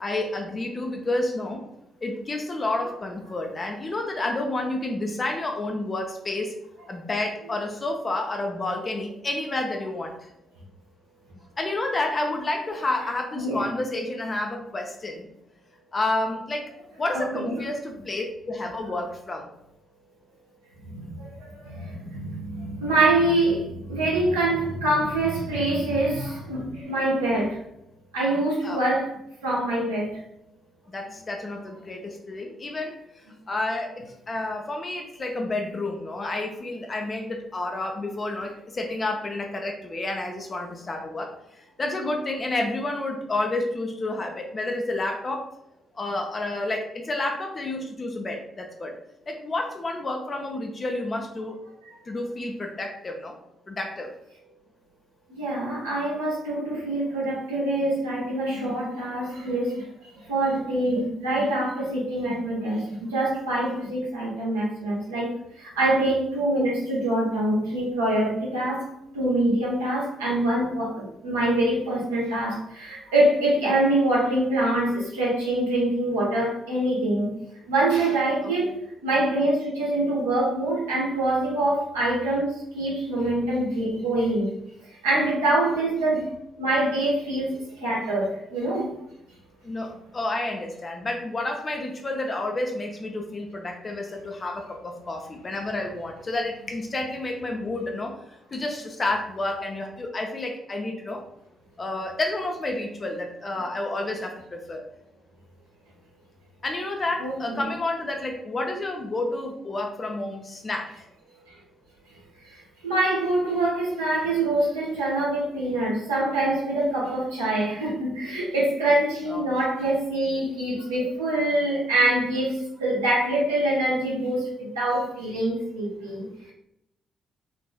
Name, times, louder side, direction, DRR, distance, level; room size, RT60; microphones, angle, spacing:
voice 1, 0.0-1.6 2.0-6.6 6.9-10.3 11.6-15.3 15.9-16.7 17.0-19.5 28.6-28.8 30.9-33.0 33.5-45.4 46.0-48.9 49.3-51.6 52.1-53.4 53.7-54.1 78.4-78.8 89.6-98.1 98.5-101.2 101.8-104.8 106.6-111.1 119.3-119.6, left 2 dB, 30° left, 2 dB, 0.4 m, -30 dB
voice 2, 13.3-13.7 17.1-17.6 20.8-27.6 28.1-29.1 29.4-30.2 55.3-59.9 60.2-77.4 77.7-78.7 79.0-82.5 82.7-84.5 84.8-86.3 86.6-88.9 107.2-107.6 112.4-126.5, right 1 dB, 75° right, -5 dB, 0.9 m, -25 dB
3.3 x 2.5 x 2.2 m, 0.79 s
figure-of-eight pair, 40°, 0 cm